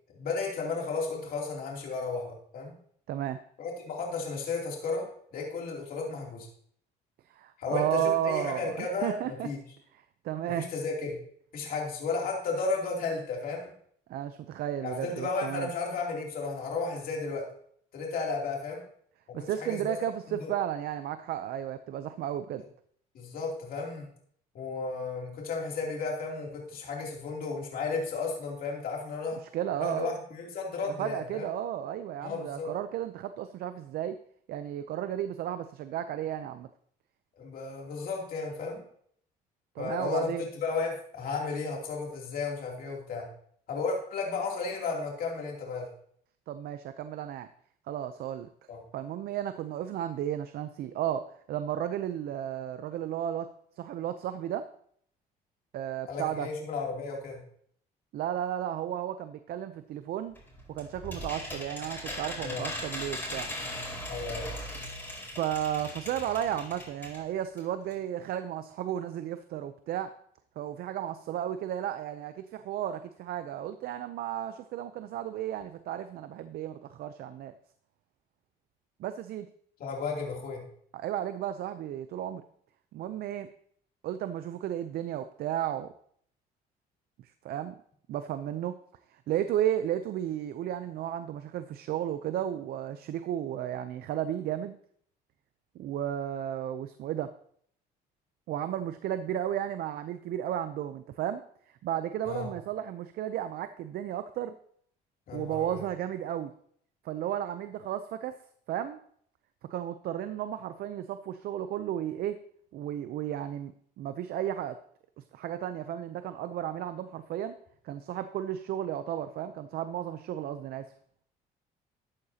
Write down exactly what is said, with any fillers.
بدات لما انا خلاص قلت خلاص انا همشي بقى اروح بقى، فاهم. تمام. رحت المحطه عشان اشتري تذكره، لقيت كل القطارات محجوزه. حاولت اشوف اي حاجه اه اركبها، مفيش. مفيش تمام. تذاكر، مفيش حجز ولا حتى درجه ثالثه، فاهم. انا مش متخيل يعني بجد، فضلت بقى بس واقف انا مش تمام. عارف اعمل ايه بصراحه، انا هروح ازاي دلوقتي. ابتديت اقلق بقى، فاهم. ما بس هي كنتش حاجز اسكندريه كده في مثلا الصيف فندق. فعلا، يعني معاك حق، ايوه هي بتبقى زحمه قوي بجد. بالظبط، فاهم. وما كنتش عامل حسابي بقى، فاهم، وما كنتش حاجز في فندق ومش معايا لبس اصلا، فاهم. انت عارف ان انا رايح مشكله، رايح اه اه. لوحدي، صد ده رد فجاه يعني، كده، فاهم. اه ايوه يا اه عم، ده قرار بالظبط. كده انت خدته اصلا مش عارف ازاي. يعني قرار جريء بصراحه، بس اشجعك عليه يعني عامه. ب- بالظبط يعني، فاهم. تمام فهو انا فضلت وبعدين. بقى واقف هعمل ايه، هتصرف ازاي، ومش عارف ايه وبتاع. هبقى اقول لك بقى حصل ايه بعد ما تكمل انت بقى. طب ماشي هكمل انا يعني. خلاص هقول لك. اه. فالمهم ايه، انا كنا وقفنا عند ايه، أنا عشان أنا نسيت. اه لما الراجل ال- الراجل اللي هو الواد صاحب الواد صاحبي ده، آه قال لك بتاع جاي ده. يشوف العربيه وكده. لا لا لا لا، هو هو كان بيتكلم في التليفون، وكان شكله متعصب يعني، انا ما كنتش عارف هو اه. متعصب ليه بتاع. ايوه ايوه. ف... فصعب عليا عامة يعني، ايه اصل الواد جاي خارج مع اصحابه ونازل يفطر وبتاع. ففي حاجة معصبة قوي كده، لا يعني اكيد في حوار، اكيد في حاجة. قلت يعني اما اشوف كده ممكن اساعده بايه يعني، فانت عارفني انا بحب ايه، ما بتاخرش على الناس. بس يا سيدي. صاحب واجب يا اخويا. عيب عليك بقى يا صاحبي طول عمري. المهم ايه، قلت اما اشوفه كده ايه الدنيا وبتاع. مش فاهم بفهم منه. لقيته ايه، لقيته بيقول يعني ان هو عنده مشاكل في الشغل وكده، وشريكه يعني خلى بيه جامد. و... واسمه ايه ده، وعمل مشكله كبيره قوي يعني مع عميل كبير قوي عندهم، انت فاهم. بعد كده بدل ما اه. يصلح المشكله دي قام عك الدنيا اكتر، يا نهار وبوظها ابيض. جامد قوي. فاللي هو العميل ده خلاص فكس، فاهم. فكانوا مضطرين ان هم حرفيا يصفوا الشغل كله وايه، وي- ويعني ما فيش اي حاجه حاجه تانية، فاهم، لان ده كان اكبر عميل عندهم حرفيا. كان صاحب كل الشغل يعتبر، فاهم، كان صاحب معظم الشغل قصدي، انا اسف.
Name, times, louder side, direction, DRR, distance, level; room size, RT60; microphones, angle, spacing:
voice 1, 0.1-2.8 3.6-5.1 5.3-6.5 7.6-9.6 10.5-11.2 11.5-13.7 14.8-17.4 17.9-18.8 19.3-19.9 20.3-20.5 23.1-24.1 24.5-29.4 29.8-31.5 32.2-32.7 37.4-38.8 39.8-40.3 40.6-43.2 43.7-45.9 48.7-48.8 56.0-57.4 62.4-62.6 64.1-64.5 79.8-80.6 102.2-102.5 105.3-105.8, left 4 dB, 60° left, -1 dB, 2.9 m, -33 dB
voice 2, 3.1-3.4 7.3-9.5 10.2-10.7 14.1-15.7 19.3-22.6 29.5-30.1 31.0-34.2 34.5-36.7 39.8-40.5 46.5-47.5 47.9-48.5 48.9-53.5 53.8-54.7 55.7-56.5 58.1-60.4 60.7-63.5 65.2-70.1 70.6-77.5 79.0-79.5 80.9-82.4 82.9-83.5 84.0-85.9 87.4-87.7 88.1-88.8 89.1-94.8 95.8-97.3 98.5-101.4 101.8-104.5 105.3-106.5 107.0-108.4 108.7-109.0 109.7-112.4 112.7-114.8 115.2-117.6 117.8-120.9, right 11 dB, 65° right, 11 dB, 0.6 m, -33 dB
sound 1, 60.3-67.2 67.6-67.7 67.9-68.0, left 1 dB, 10° left, 4.5 m, -39 dB
13.0 x 8.9 x 2.8 m, 0.64 s
cardioid pair, 110°, 17 cm